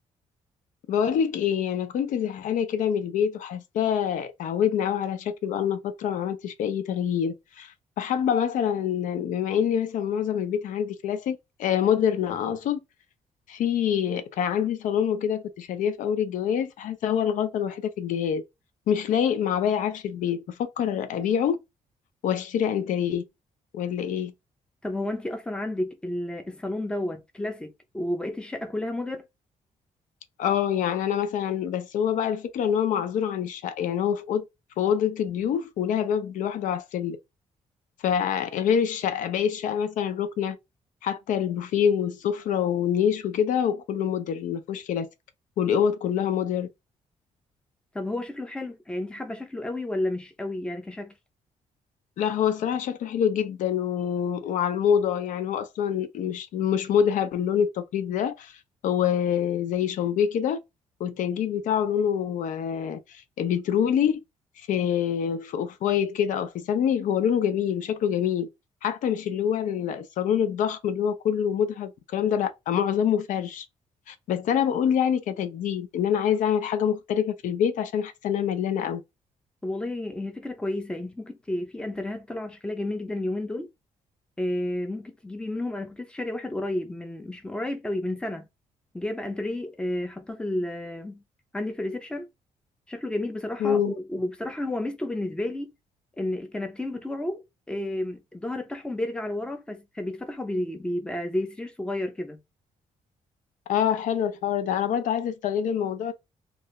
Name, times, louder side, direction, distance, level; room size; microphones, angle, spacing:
voice 1, 0.9-7.7 8.0-12.8 13.5-18.4 18.9-21.6 22.2-23.2 23.7-24.3 30.4-34.4 34.8-37.2 38.0-40.6 41.0-45.1 45.6-46.7 52.2-58.5 58.8-60.6 61.0-64.2 64.6-68.5 68.8-73.6 74.1-79.0 93.6-93.9 103.7-106.1, left 8 dB, 85° left, 0.5 m, -26 dB
voice 2, 24.8-29.2 47.9-51.1 79.6-83.7 84.4-88.4 88.9-91.2 91.5-92.3 92.9-95.7 96.2-97.4 97.7-102.4, left 1 dB, 5° left, 0.6 m, -31 dB
2.8 x 2.6 x 3.1 m
cardioid pair, 150°, 13 cm